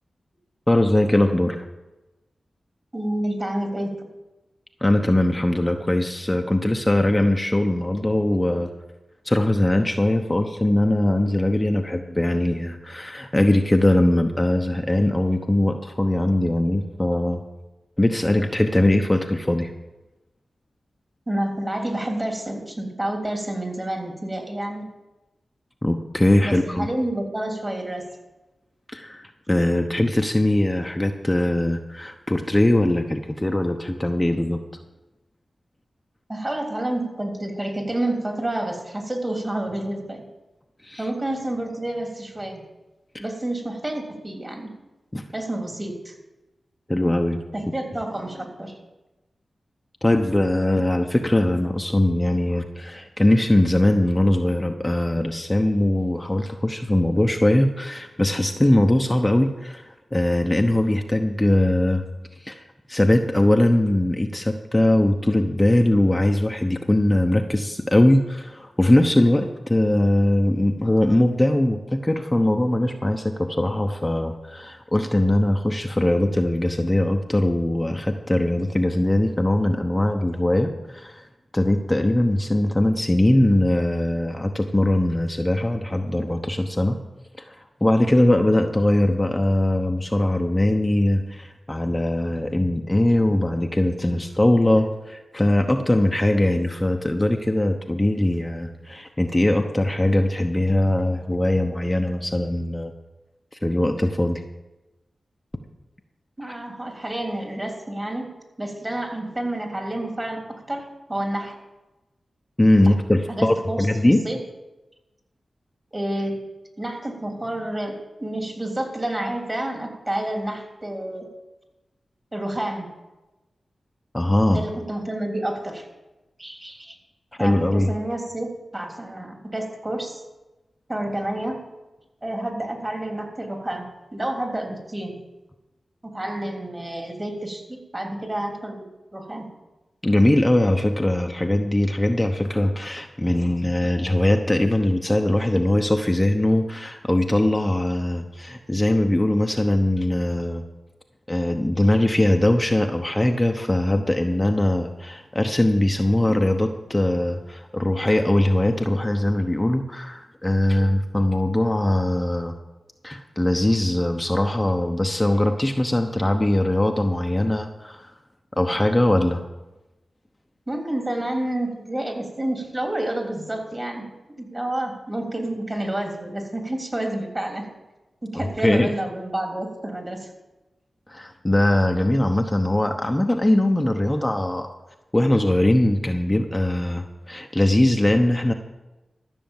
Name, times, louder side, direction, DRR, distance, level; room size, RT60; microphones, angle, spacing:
voice 1, 0.7-1.6 4.8-8.7 9.2-17.4 18.0-19.7 25.8-26.9 28.9-34.6 40.8-41.1 43.1-43.2 45.1-45.2 46.9-47.4 50.0-62.0 62.4-62.6 62.9-81.3 81.5-87.0 87.4-87.6 87.8-102.9 103.6-104.4 106.4-106.6 112.6-114.2 124.1-124.6 127.4-127.9 140.0-150.6 151.3-162.5 163.0-168.1 168.6-169.4 178.6-178.9 181.1-184.7 185.1-188.5, left 1 dB, 20° left, 4 dB, 1.0 m, -21 dB
voice 2, 2.9-4.1 21.3-24.9 26.4-28.1 36.3-40.2 41.0-42.6 43.2-44.7 45.3-46.1 47.5-48.8 106.4-108.3 108.6-111.6 112.8-112.9 113.3-113.9 114.2-114.4 115.9-116.4 116.8-121.2 122.3-122.9 124.5-125.9 126.4-127.0 127.4-130.2 130.9-131.6 132.2-135.2 136.1-138.8 139.1-139.5 160.6-160.8 170.7-174.1 174.4-177.7 178.2-180.3, right 1 dB, 30° right, 2 dB, 3.2 m, -29 dB
14.0 x 6.3 x 7.3 m, 1.1 s
cardioid pair, 45°, 0 cm